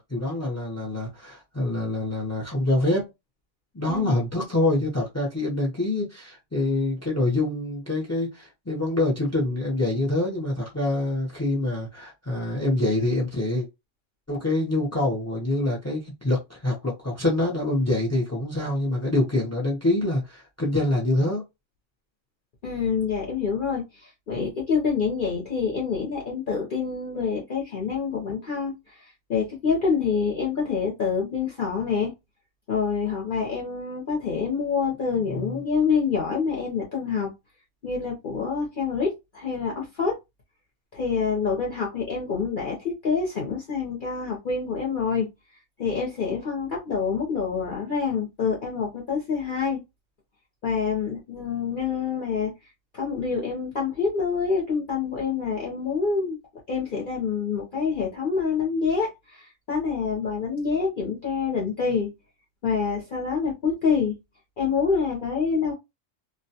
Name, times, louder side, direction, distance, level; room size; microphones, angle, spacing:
voice 1, 0.0-3.1 3.7-13.7 14.3-21.4 35.1-35.6, left 2 dB, 25° left, 0.3 m, -25 dB
voice 2, 3.9-4.2 22.6-32.1 32.7-37.3 37.8-40.1 40.9-45.3 45.8-49.8 50.6-52.5 52.9-56.4 56.7-62.1 62.6-64.1 64.6-65.7, left 5 dB, 50° left, 0.7 m, -26 dB
2.4 x 2.1 x 2.7 m
omnidirectional pair, 1.4 m